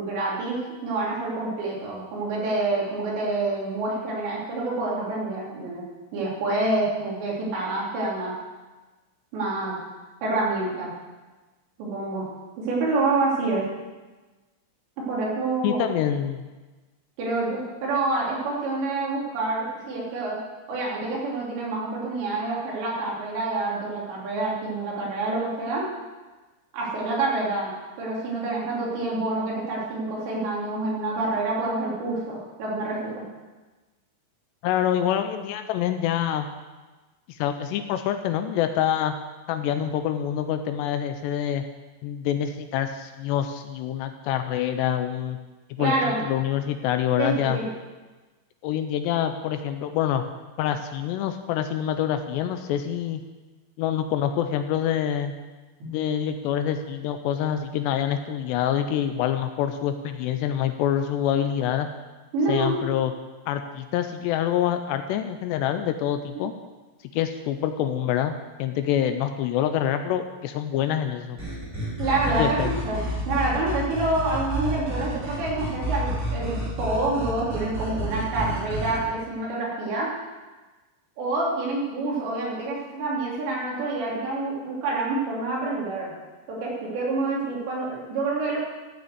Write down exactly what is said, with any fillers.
gratis no van a ser completos, como que te, como que te muestra, mira, esto es lo que puedes aprender. Mm. Y después, como que si pagas, te dan más, más herramientas, supongo. Y siempre lo hago así, es. Por Y eso también, creo, pero es cuestión de buscar, si es que, obviamente que si uno tiene más oportunidades de hacer la carrera de arte, la carrera de cine, la carrera de lo que sea, hacer la carrera, pero si no tenés tanto tiempo, no querés estar cinco o seis años en una carrera, puedes hacer curso, lo que me refiero. claro, igual hoy en día también ya, quizá, sí, por suerte, ¿no? Ya está cambiando un poco el mundo con el tema de ese de, de necesitar sí o sí una carrera, un tipo el Claro, título universitario, ¿verdad? sí, Ya, sí. hoy en día ya, por ejemplo, bueno, para cine, no- para cinematografía, no sé si, no, no conozco ejemplos de, de directores de cine o cosas así que no hayan estudiado y que igual más por su experiencia, nomás y por su habilidad sean, No, pero artistas sí que algo, arte en general, de todo tipo, sí que es súper común, ¿verdad? Gente que no estudió la carrera, pero que son buenas en eso. la verdad que no sé. La verdad que no sé si lo, algunos directores, yo creo que no sé si al- eh, todos luego tienen como una carrera de cinematografía o tienen curso, obviamente que también serán autodidactas y buscarán una forma de aprender. Lo que expliqué, como decir, cuando, yo creo que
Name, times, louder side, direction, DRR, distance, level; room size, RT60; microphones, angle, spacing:
voice 1, 0.0-5.8 6.1-8.3 9.3-9.8 10.2-10.9 11.8-12.3 12.6-13.7 15.0-15.8 17.2-20.4 20.7-25.9 26.7-27.7 28.0-33.2 45.8-46.2 47.2-47.7 55.8-55.9 62.3-62.8 72.0-73.0 73.3-80.1 81.2-86.1 86.5-88.6, right 2 dB, 75° right, -4 dB, 5.3 m, -27 dB
voice 2, 15.6-16.4 34.6-36.5 37.3-39.1 39.5-41.6 42.0-45.4 45.7-47.6 48.6-50.2 50.6-53.2 53.8-55.3 55.9-61.9 62.5-63.1 63.5-66.5 67.1-71.4 72.3-72.7, left 10 dB, 80° left, 8 dB, 2.6 m, -26 dB
sound 1, 71.4-79.0, equal, 5° right, 1.9 m, -30 dB
14.5 x 6.8 x 8.0 m, 1.2 s
omnidirectional pair, 5.2 m